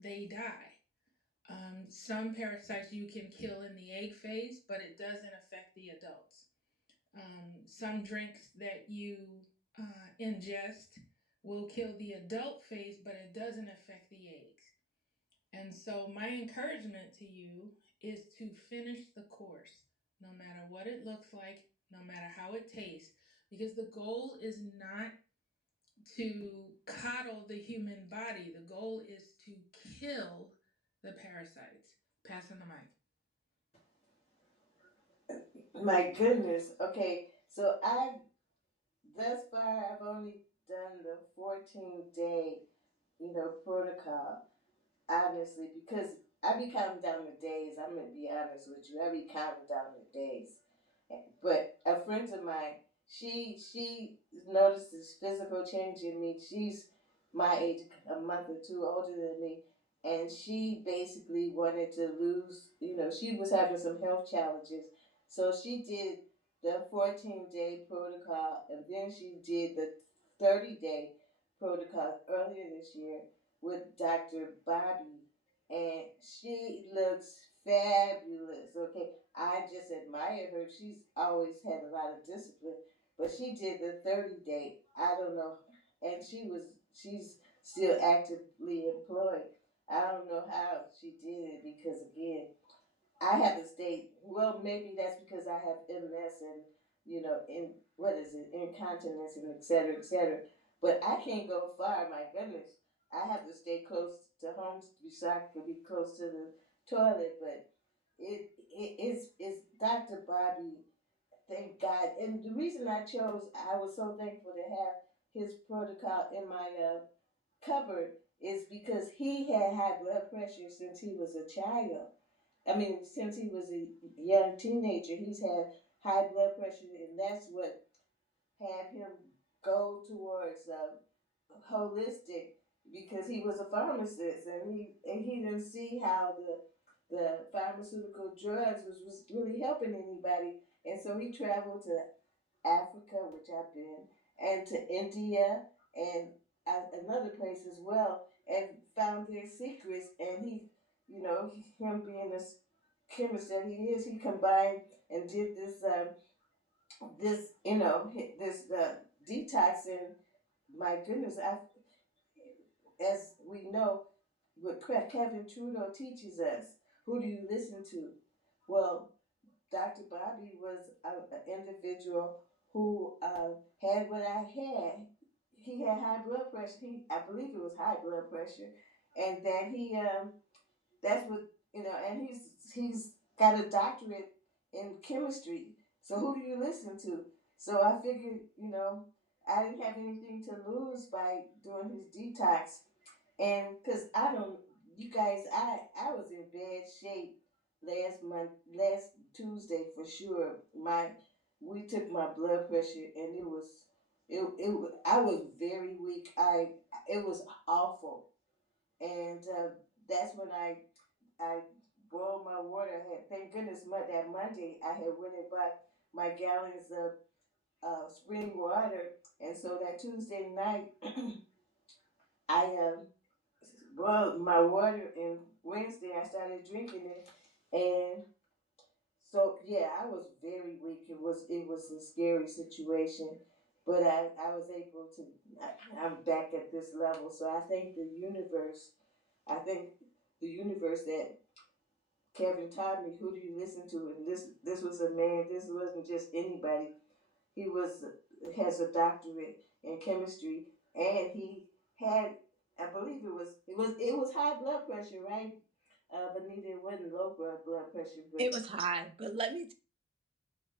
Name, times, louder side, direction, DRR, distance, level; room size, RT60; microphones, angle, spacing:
voice 1, 0.0-0.8 1.4-6.4 7.1-9.4 9.7-11.0 11.4-14.7 15.5-17.7 18.0-19.8 20.2-21.6 21.9-25.1 26.1-30.5 31.0-31.9 32.2-32.9, equal, 60° left, 0 dB, 1.2 m, -44 dB
voice 2, 35.7-37.2 37.6-38.2 39.1-40.4 40.7-42.6 43.2-44.4 45.1-46.1 46.4-50.4 51.1-52.7 53.1-56.8 57.3-59.6 60.0-64.8 65.3-66.2 66.6-69.9 70.4-71.1 71.6-73.2 73.6-75.2 75.7-77.2 77.7-79.1 79.3-82.8 83.2-85.5 86.0-86.7 87.0-87.3 87.7-89.4 89.9-92.5 93.2-96.6 97.1-97.7 98.0-100.4 100.8-102.6 103.1-104.1 104.4-106.5 106.9-107.6 108.2-108.4 108.7-109.5 109.8-110.8 111.5-115.0 115.3-117.0 117.6-118.1 118.4-122.1 122.7-123.9 124.2-125.7 126.0-127.7 128.6-129.2 129.6-131.0 131.5-132.4 132.9-136.6 137.1-140.5 140.8-142.1 142.6-144.0 144.4-145.6 145.9-146.3 146.7-148.2 148.5-148.7 149.0-150.6 151.1-151.5 151.8-152.4 153.1-154.8 155.1-156.1 157.0-159.0 159.3-160.1 160.7-161.6 162.4-162.5 163.0-164.0 164.6-166.6 167.1-168.1 168.7-169.0 169.7-172.3 172.7-175.0 175.6-178.7 179.2-180.3 181.0-181.4 181.7-182.4 182.7-183.0 183.4-184.2 184.7-185.7 186.1-187.2 187.6-189.0 189.5-192.7 193.4-194.6 194.9-197.3 197.8-199.0 199.3-201.1 201.6-203.7 204.3-208.2 209.0-209.7 210.1-210.8 211.4-211.6 212.1-215.8 216.1-217.1 217.8-219.1 219.4-221.4 222.5-223.0 223.9-227.2 227.7-228.2 229.3-233.3 233.9-235.3 235.6-238.8 239.5-239.9 240.4-241.3 242.3-246.9 247.6-248.1 248.4-249.5 249.8-250.6 250.9-251.6 252.0-252.3 252.8-255.5 256.1-258.4, right 2 dB, 35° left, -3 dB, 1.8 m, -35 dB
voice 3, 258.4-259.7, right 3 dB, 30° right, 8 dB, 0.4 m, -35 dB
4.7 x 2.5 x 3.3 m, 0.34 s
head